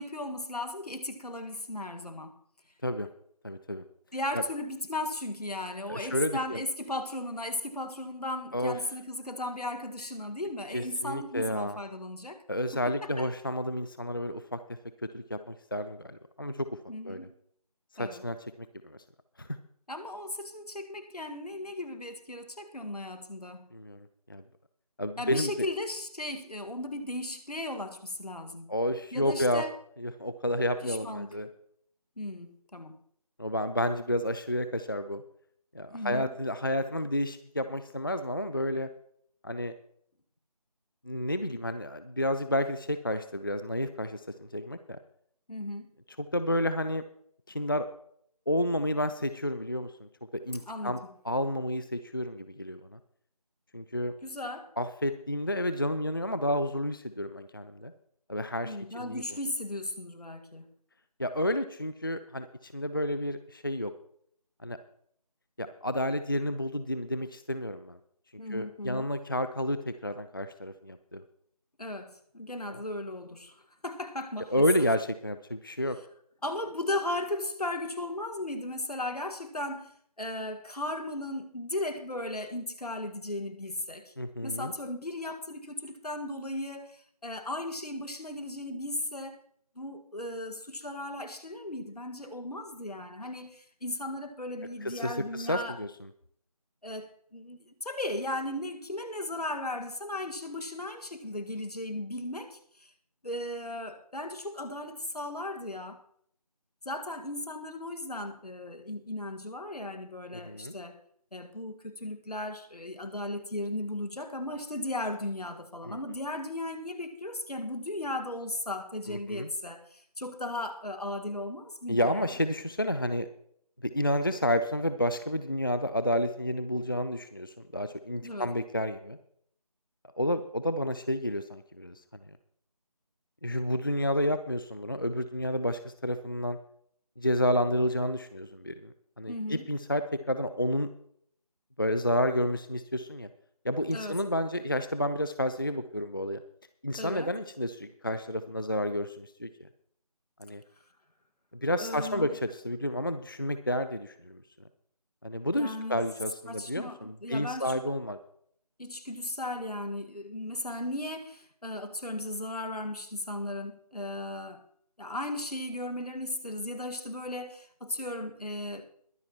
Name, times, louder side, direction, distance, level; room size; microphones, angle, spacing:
voice 1, 0.0-2.3 4.1-12.4 12.7-13.3 16.9-17.3 18.0-18.2 19.9-23.7 25.2-28.7 29.1-29.7 30.8-31.3 32.2-33.0 35.9-36.3 45.5-45.9 50.5-51.0 54.2-54.7 58.6-60.7 68.4-69.1 71.8-73.6 73.8-74.9 76.4-79.9 80.2-84.1 84.4-89.4 89.8-95.8 96.8-102.9 103.2-106.0 106.9-111.0 111.3-122.3 128.2-128.5 139.3-139.7 143.9-144.2 147.0-147.3 151.8-152.3 155.5-156.1 156.4-157.8 158.8-164.6 165.0-168.8, left 1 dB, 75° left, 1.7 m, -36 dB
voice 2, 3.4-3.8 4.3-4.4 5.9-6.6 8.5-8.8 10.7-11.8 12.5-14.6 15.1-16.7 17.0-17.3 18.0-19.0 19.4-19.5 23.7-24.4 25.0-25.5 28.7-29.7 30.0-31.5 33.4-35.2 35.7-38.9 39.4-39.7 41.0-45.0 46.2-47.0 47.5-47.9 48.5-50.1 50.4-51.0 51.2-53.0 53.7-54.1 54.8-57.9 58.3-59.2 61.2-63.9 64.6-64.8 65.6-68.0 68.5-71.2 72.7-72.8 74.5-76.0 84.2-84.7 94.8-95.9 110.3-110.7 115.9-116.0 119.1-119.5 121.9-123.3 123.8-129.2 130.2-132.0 133.4-136.6 137.2-140.9 141.8-143.3 143.6-146.4 146.8-149.5 150.4-150.6 151.5-154.4 155.2-158.2, equal, 35° left, 0.4 m, -30 dB
21.5 x 9.7 x 3.0 m
figure-of-eight pair, 165°, 20 cm